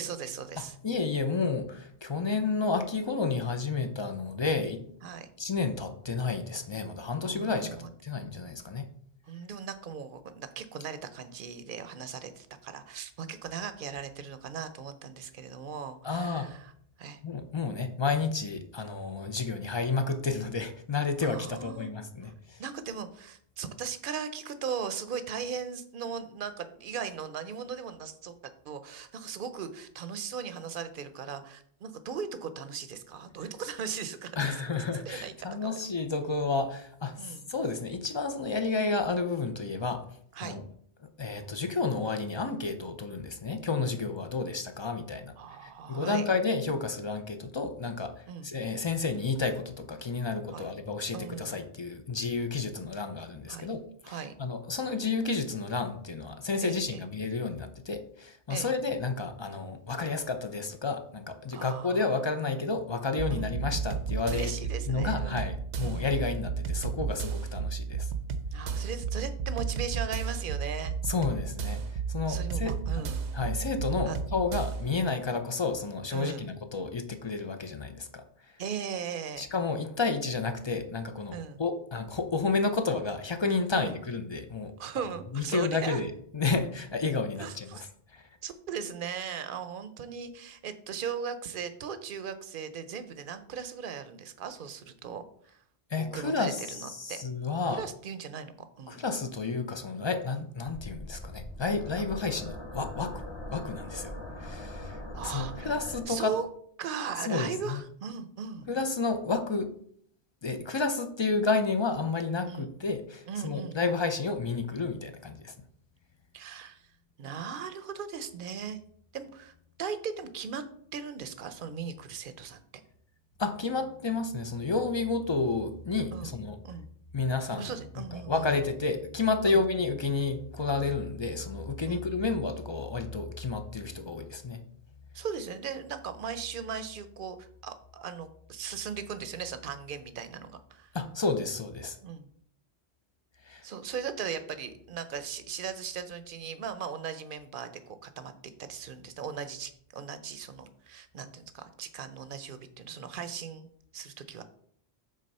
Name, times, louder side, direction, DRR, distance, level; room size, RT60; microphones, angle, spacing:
voice 1, 0.0-0.8 5.0-5.3 7.2-7.9 9.2-16.7 17.0-17.2 21.2-21.9 22.2-22.3 22.6-28.4 28.6-35.9 37.1-37.5 40.3-40.6 45.4-46.3 48.3-48.5 50.5-50.7 51.1-51.6 53.5-53.7 54.0-54.3 56.6-57.0 58.5-58.7 61.5-62.3 63.3-63.5 64.3-66.0 68.5-71.0 72.3-73.2 74.0-74.2 76.1-76.5 78.6-79.5 81.3-81.6 83.7-84.0 84.8-86.0 87.4-87.8 88.4-95.6 96.0-97.2 97.7-98.5 98.8-99.0 105.1-106.5 106.8-108.7 112.4-112.7 113.3-113.9 116.3-116.8 117.2-118.8 119.1-120.6 120.9-122.6 126.1-126.3 126.6-126.9 127.6-128.5 129.5-129.6 131.9-132.1 135.1-140.9 142.0-142.3 143.6-148.3 148.6-153.7 153.9-154.4, right 7 dB, 55° right, 11 dB, 0.8 m, -38 dB
voice 2, 0.6-4.8 5.4-8.9 16.0-16.5 17.2-22.6 34.4-40.0 40.4-40.6 41.0-45.3 45.6-64.5 64.9-68.1 71.0-71.8 72.1-73.0 73.3-78.2 79.4-84.7 85.3-87.7 88.1-88.2 95.9-97.8 98.9-103.2 103.5-106.4 107.2-107.8 108.7-109.7 110.4-115.5 123.4-126.6 127.1-127.7 128.0-134.6 140.9-142.0 143.5-143.6, left 4 dB, 40° left, 8 dB, 0.4 m, -31 dB
sound 1, 63.2-74.9, right 6 dB, 85° right, 1.0 m, -33 dB
sound 2, 100.7-106.0, left 1 dB, 75° left, 2.2 m, -41 dB
7.6 x 3.5 x 5.4 m, 0.64 s
omnidirectional pair, 1.1 m